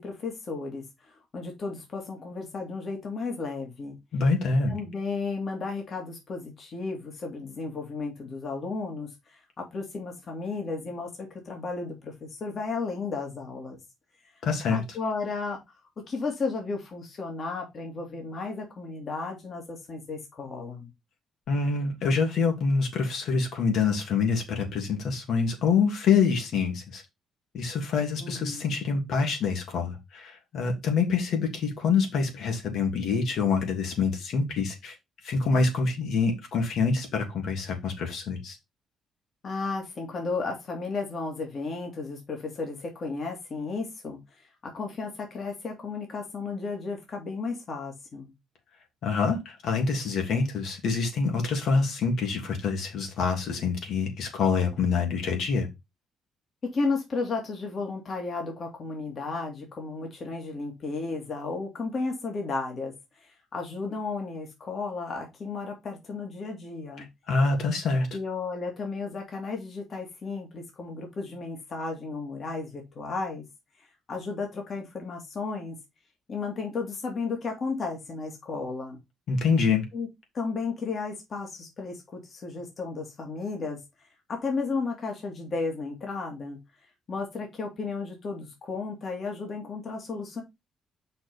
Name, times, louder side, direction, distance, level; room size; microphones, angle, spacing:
voice 1, 0.0-4.0 4.7-13.8 14.2-14.3 14.7-15.6 16.1-20.9 28.2-28.8 39.4-48.3 56.6-67.0 68.1-73.4 73.8-75.8 76.3-79.0 79.9-80.1 80.3-86.6 87.1-90.4, left 4 dB, 40° left, 2.4 m, -34 dB
voice 2, 4.1-4.8 14.4-14.8 21.5-27.0 27.5-34.9 35.2-38.6 49.0-55.7 67.0-68.1 79.3-79.8, left 5 dB, 65° left, 2.6 m, -26 dB
5.8 x 4.7 x 5.2 m
cardioid pair, 125°, 0 cm